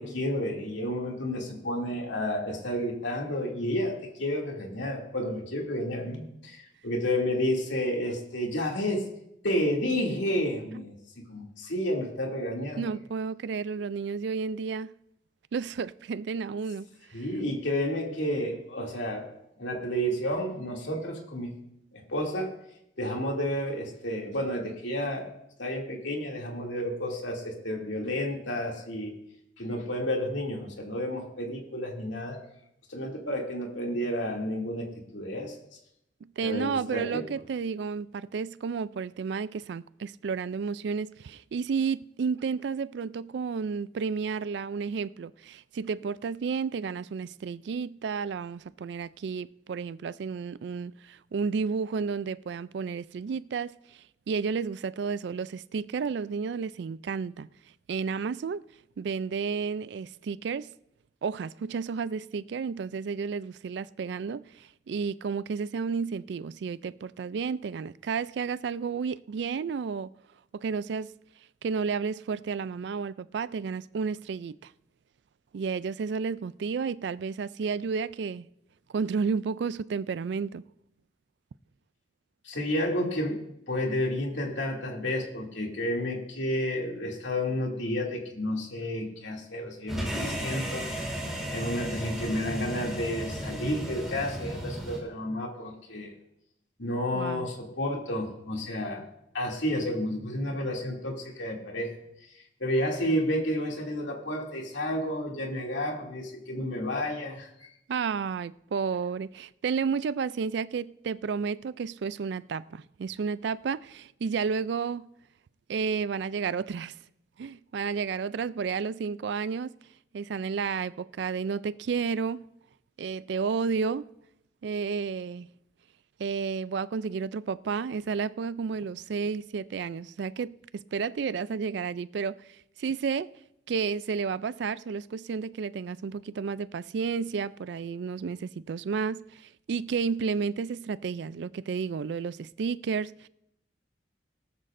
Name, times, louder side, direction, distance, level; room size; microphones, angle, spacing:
voice 1, 0.0-9.1 9.4-12.9 17.1-19.3 19.6-21.5 21.9-22.5 23.0-25.3 25.6-29.1 29.6-32.4 32.9-35.6 36.4-37.2 82.4-90.9 91.5-96.1 96.8-99.0 99.3-102.0 102.6-107.7, left 1 dB, 85° left, 2.6 m, -31 dB
voice 2, 12.8-14.9 15.5-16.9 17.1-17.2 36.4-53.7 54.3-57.5 57.9-58.6 59.0-60.7 61.2-70.1 70.5-71.1 71.6-74.7 75.5-78.5 78.9-80.6 97.1-97.5 107.9-115.1 115.7-116.9 117.4-119.7 120.1-122.5 123.0-124.1 124.6-125.5 126.2-132.3 132.8-133.3 133.7-143.3, right 5 dB, 70° right, 0.3 m, -31 dB
sound 1, 89.9-95.0, equal, ahead, 3.2 m, -34 dB
18.5 x 13.0 x 2.6 m
head